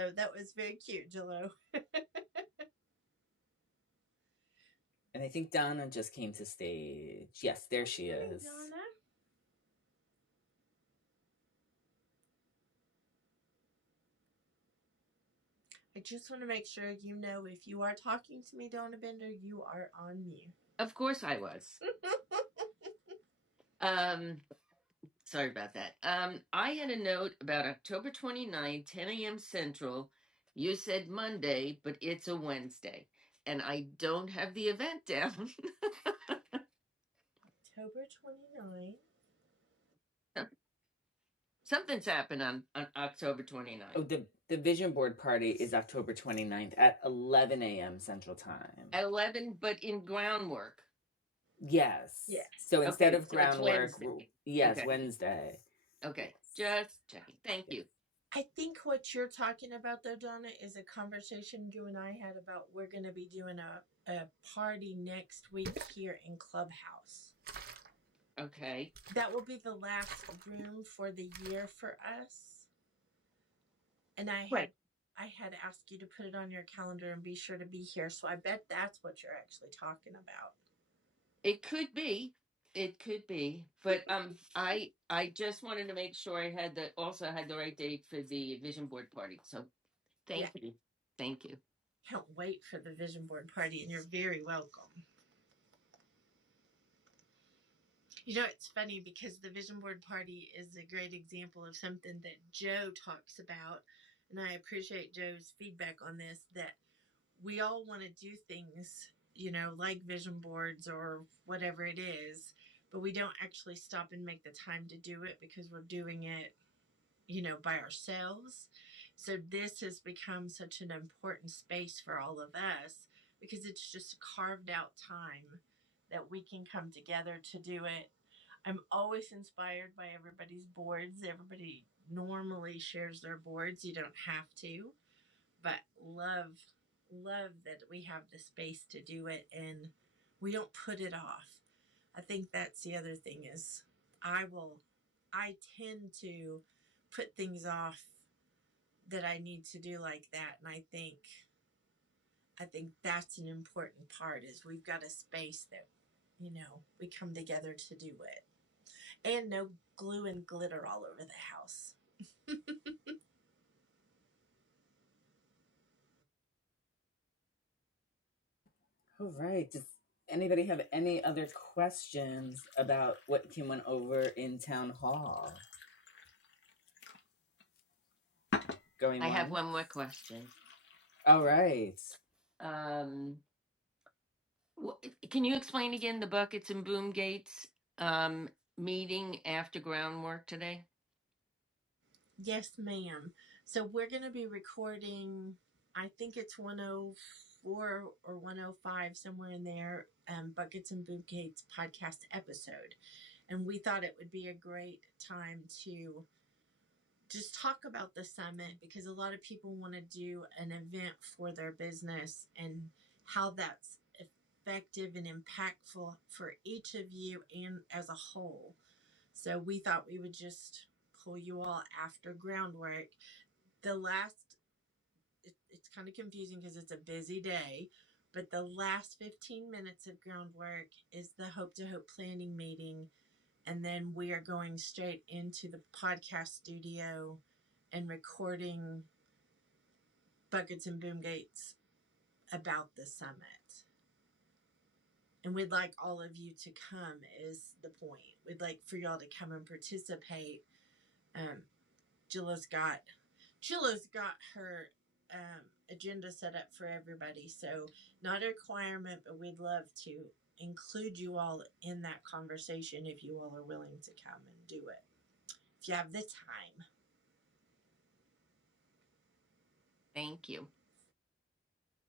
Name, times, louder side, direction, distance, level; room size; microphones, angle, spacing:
voice 1, 0.0-2.7 7.8-8.9 15.9-20.5 21.8-23.2 37.8-39.0 52.3-52.6 58.3-63.8 64.1-67.3 69.1-72.5 74.2-74.6 75.1-80.5 83.9-84.0 90.3-90.5 92.0-94.9 98.1-106.7 107.4-116.5 117.3-125.6 126.1-128.1 128.3-134.9 135.6-136.6 137.1-139.9 140.4-141.6 142.1-143.8 144.2-144.8 145.3-146.6 147.1-148.0 149.1-151.4 152.6-155.8 156.4-158.4 158.9-161.9 162.2-163.2 192.4-195.6 195.9-206.2 207.3-212.9 213.2-213.7 214.2-214.3 214.7-218.7 219.4-220.8 221.3-223.4 223.8-224.3 225.9-228.0 228.3-233.1 233.6-237.4 237.9-239.1 240.5-241.7 242.5-243.8 245.4-250.6 251.3-251.6 252.3-254.9 255.3-260.3 260.6-265.0 265.5-265.6 265.8-266.9, right 2 dB, 75° right, 1.7 m, -42 dB
voice 2, 5.1-8.4 43.9-48.9 51.6-52.1 52.7-54.2 54.5-55.6 169.2-169.8 170.3-175.6 179.0-179.6 181.2-181.9, left 2 dB, 50° left, 1.5 m, -33 dB
voice 3, 20.8-21.8 23.8-24.4 25.3-30.1 30.6-33.0 33.5-36.7 40.4-40.5 41.7-44.0 48.9-50.7 52.8-53.9 54.6-54.9 56.0-57.8 68.4-68.9 74.5-74.7 81.4-82.3 82.7-89.7 90.3-90.7 91.2-91.6 179.2-180.5 182.6-183.4 184.8-187.7 188.0-188.5 188.8-190.8 208.7-208.8 270.1-270.7, right 1 dB, 5° right, 0.5 m, -38 dB
water sounds, 65.5-66.0 67.4-67.9 68.9-69.5 70.0-70.7 71.3-71.7, right 4 dB, 50° right, 0.9 m, -47 dB
sound 1, 170.5-171.7 172.1-177.3 177.6-177.7 178.5-179.4 179.8-181.5, left 3 dB, 70° left, 1.1 m, -48 dB
7.2 x 2.6 x 2.6 m
head